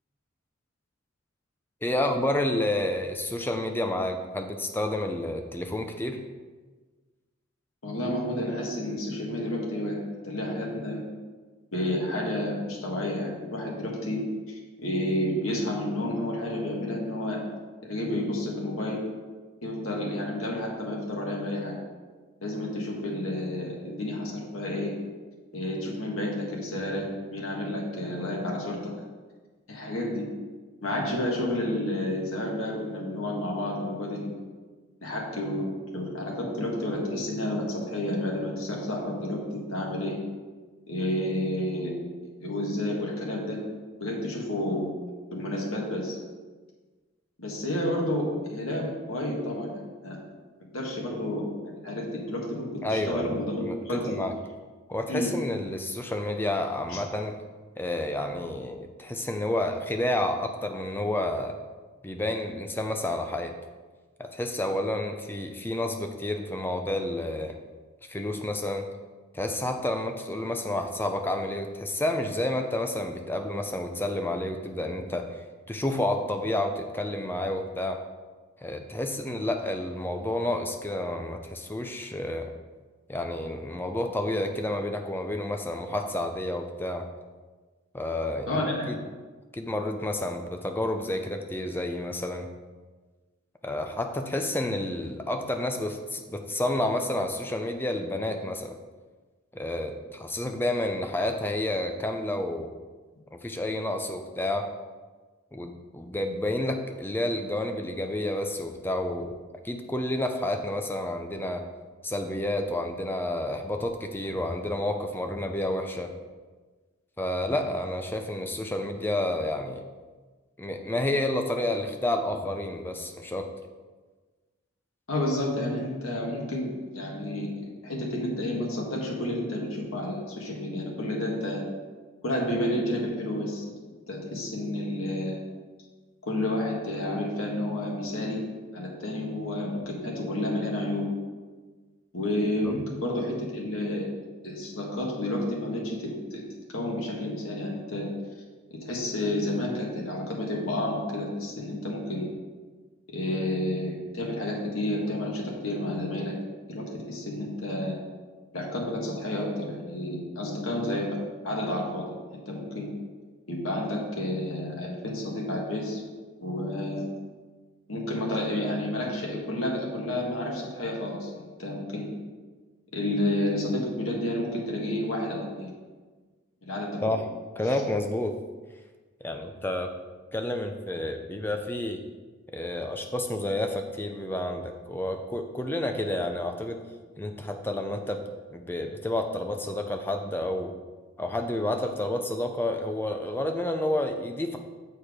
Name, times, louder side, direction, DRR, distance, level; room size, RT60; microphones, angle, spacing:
voice 1, 1.8-6.2 52.8-54.3 54.9-57.4 57.8-61.6 62.0-63.5 64.2-67.6 68.1-68.9 69.3-75.4 75.7-78.0 78.6-82.5 83.1-87.1 87.9-89.0 89.5-92.5 93.6-98.7 99.5-102.7 103.3-104.7 105.5-109.4 109.6-111.6 112.0-116.1 117.2-119.8 120.6-123.5 142.6-142.7 177.0-177.2 177.6-178.4 179.2-179.9 180.3-182.0 182.5-186.8 187.2-188.2 188.5-190.7 191.2-194.6, left 1 dB, 10° left, 5 dB, 0.5 m, -30 dB
voice 2, 7.8-11.0 11.7-17.4 17.8-19.0 19.6-21.8 22.4-24.9 25.5-28.9 29.7-30.3 30.8-34.3 35.0-40.2 40.9-41.9 42.4-43.6 44.0-44.9 45.3-46.2 47.4-50.2 50.7-54.2 55.1-55.3 56.9-57.0 88.5-89.0 125.1-126.7 126.9-131.6 132.2-133.6 134.1-135.4 136.3-138.4 138.7-141.1 142.1-144.1 144.4-146.4 146.7-148.1 148.8-152.3 153.1-156.3 156.7-158.0 158.5-161.1 161.4-162.9 163.5-166.0 166.4-167.1 167.9-172.1 172.9-175.7 176.7-177.0, left 1 dB, 90° left, -2 dB, 1.5 m, -30 dB
6.9 x 4.5 x 4.9 m, 1.3 s
head